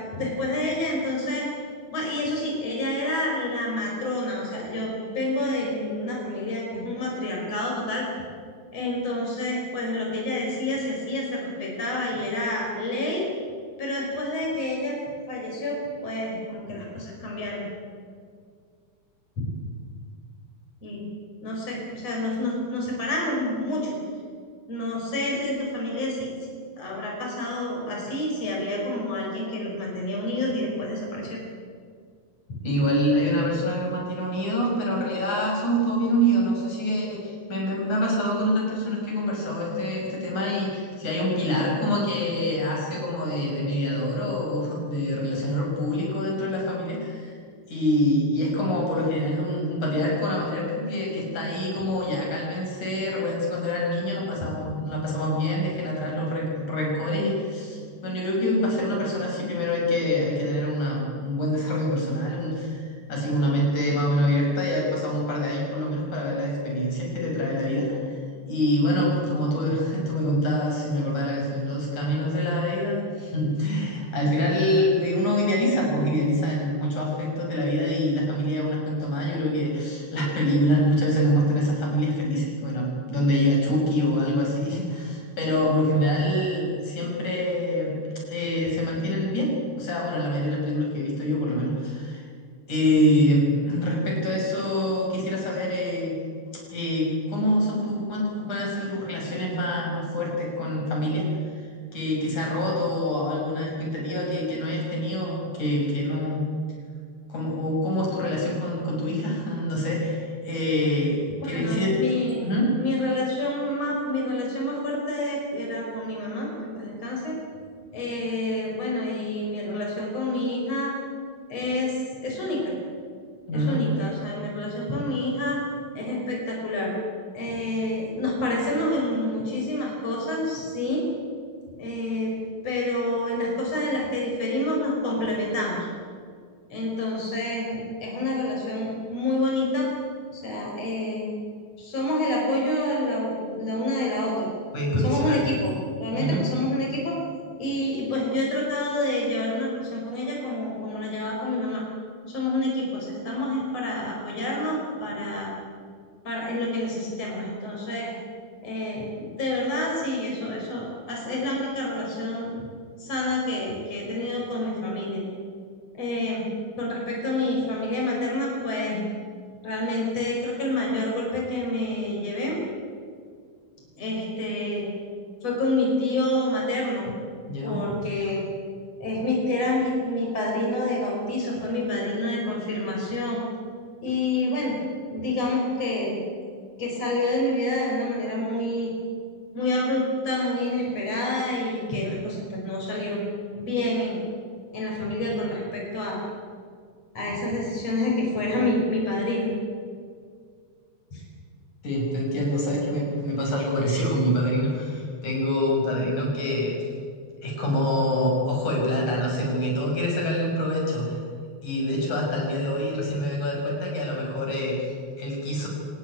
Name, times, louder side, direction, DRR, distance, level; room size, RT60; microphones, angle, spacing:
voice 1, 0.0-1.5 1.9-8.0 8.7-13.3 13.8-15.0 15.3-17.7 20.8-21.0 21.4-24.0 24.7-26.3 26.8-31.4 32.5-32.6 111.4-112.5 112.8-117.3 117.9-120.9 121.5-122.0 122.2-122.7 123.5-125.6 125.9-126.9 127.3-131.0 131.8-132.3 132.6-135.8 136.7-139.9 140.3-141.3 141.8-144.5 144.9-145.7 146.0-147.2 147.6-151.8 152.3-155.5 156.2-158.1 158.6-162.7 163.0-165.2 165.9-166.4 166.8-169.1 169.6-172.6 174.0-174.9 175.4-177.1 177.6-178.4 179.0-183.4 184.0-184.7 185.1-186.2 186.8-188.9 189.5-194.2 194.7-196.2 197.1-199.5 201.1-201.2, left 1 dB, 55° left, -1 dB, 6.3 m, -28 dB
voice 2, 32.6-47.3 47.7-68.2 68.4-87.9 88.3-92.2 92.7-96.2 96.5-101.7 101.9-106.4 107.3-112.0 112.4-112.7 123.5-123.8 144.7-145.4 146.1-146.5 177.5-177.8 201.8-206.8 207.4-211.2 211.6-215.7, equal, 90° left, -2 dB, 7.9 m, -25 dB
25.0 x 19.0 x 9.4 m, 2.1 s
omnidirectional pair, 3.4 m